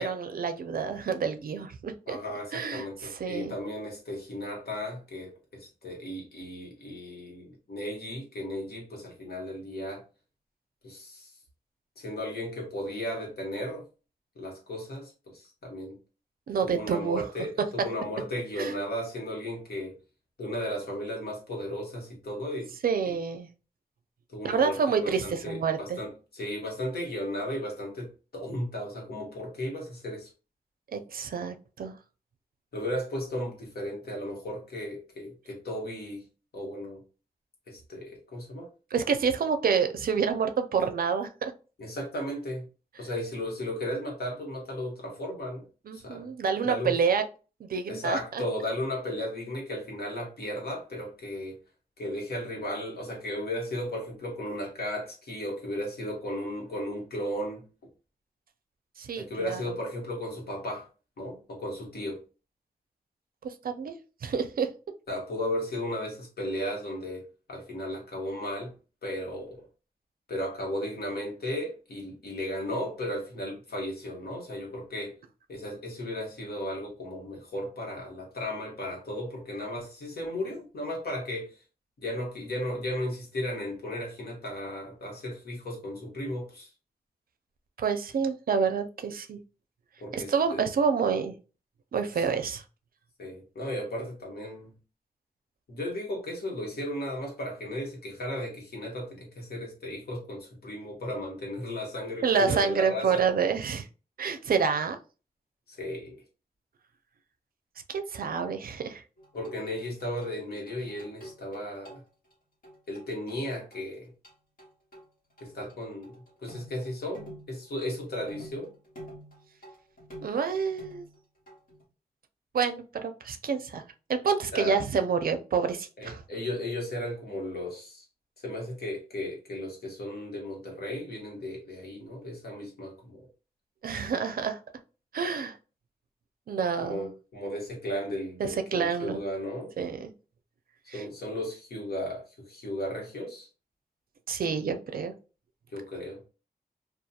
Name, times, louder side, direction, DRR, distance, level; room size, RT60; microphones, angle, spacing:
voice 1, 0.0-2.2 2.5-3.5 16.5-17.2 18.6-18.7 22.8-23.5 24.4-26.0 30.9-31.9 38.9-41.5 45.9-47.2 47.6-48.4 59.0-59.6 63.4-64.0 64.2-64.7 87.8-89.4 90.1-91.3 91.9-92.6 102.2-103.9 104.2-105.0 107.9-109.0 120.2-121.1 122.5-123.8 124.1-126.2 133.8-134.6 135.1-135.6 136.5-137.1 138.4-139.2 139.8-140.1 140.9-141.0 144.3-145.1, right 6 dB, 70° right, 8 dB, 0.4 m, -28 dB
voice 2, 2.1-10.0 10.8-11.3 12.0-13.8 14.4-16.0 16.6-19.9 20.4-22.7 23.1-23.2 24.3-30.3 32.7-36.2 36.5-37.0 37.7-38.7 41.8-42.6 43.0-45.6 45.9-46.3 46.6-46.9 47.9-51.6 52.0-57.7 59.2-60.9 61.2-62.2 65.1-68.7 69.0-69.6 70.3-75.1 75.5-81.6 82.0-86.7 90.0-90.6 93.2-94.7 95.7-103.2 105.7-106.2 109.3-112.0 112.9-114.1 115.4-116.1 116.4-118.7 124.5-124.8 126.0-128.0 128.4-133.2 136.8-139.7 140.9-143.5 145.7-146.3, left 1 dB, 85° left, -1 dB, 1.1 m, -35 dB
sound 1, 109.2-110.4 110.7-112.0 112.3-112.4 112.6-113.8 114.2-114.3 114.6-115.0 115.4-121.2 121.5-121.8, equal, 65° left, 1.3 m, -48 dB
2.7 x 2.3 x 2.2 m, 0.34 s
wide cardioid pair, 85°, 16 cm